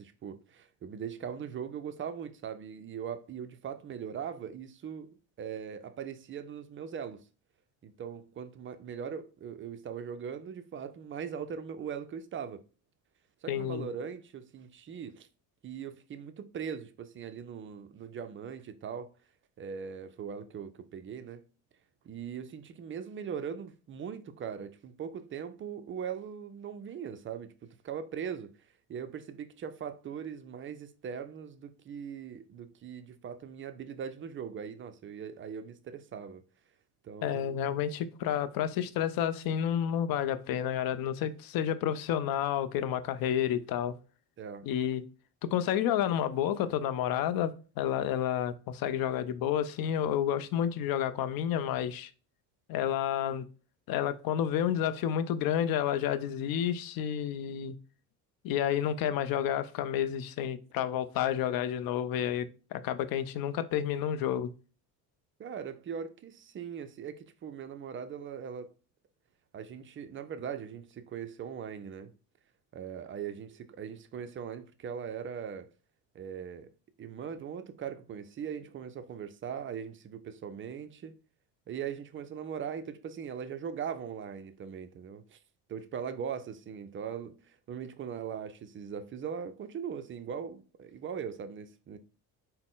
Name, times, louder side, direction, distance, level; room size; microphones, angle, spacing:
voice 1, 0.0-7.2 7.8-12.6 13.4-15.3 15.6-19.1 19.6-21.4 22.0-36.4 37.0-37.6 44.4-44.7 65.4-68.7 69.5-72.1 72.7-75.7 76.1-76.7 77.0-81.2 81.7-85.4 85.7-92.0, right 7 dB, 30° right, 0.4 m, -40 dB
voice 2, 13.5-13.9 37.2-43.9 44.7-45.0 45.5-52.1 52.7-53.5 53.9-57.7 58.4-62.5 62.7-64.5, left 10 dB, 50° left, 0.5 m, -30 dB
3.8 x 2.1 x 3.6 m
hypercardioid pair, 70°, 48 cm